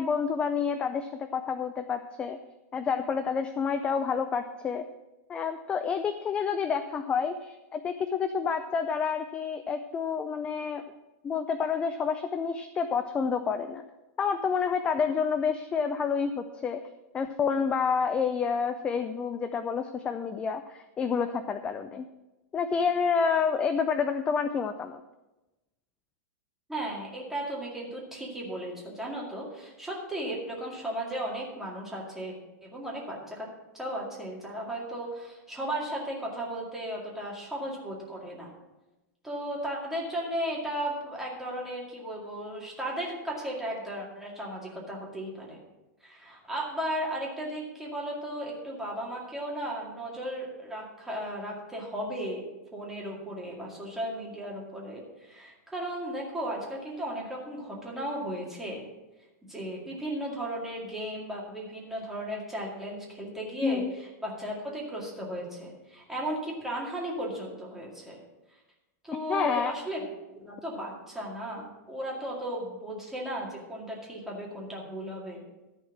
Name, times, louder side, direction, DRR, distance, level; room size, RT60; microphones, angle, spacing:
voice 1, 0.0-2.4 2.7-4.8 5.3-10.8 11.2-13.8 14.2-16.8 17.1-22.1 22.5-25.0 63.6-63.9 69.3-69.7, left 6 dB, 10° left, 9 dB, 0.3 m, -29 dB
voice 2, 26.7-32.3 32.6-33.5 33.7-38.5 39.2-45.6 46.0-52.5 52.7-58.9 59.5-68.2 69.0-70.0 70.3-75.4, right 1 dB, 5° right, -3 dB, 2.2 m, -35 dB
13.5 x 4.6 x 7.3 m, 1.0 s
supercardioid pair, 165°, 9 cm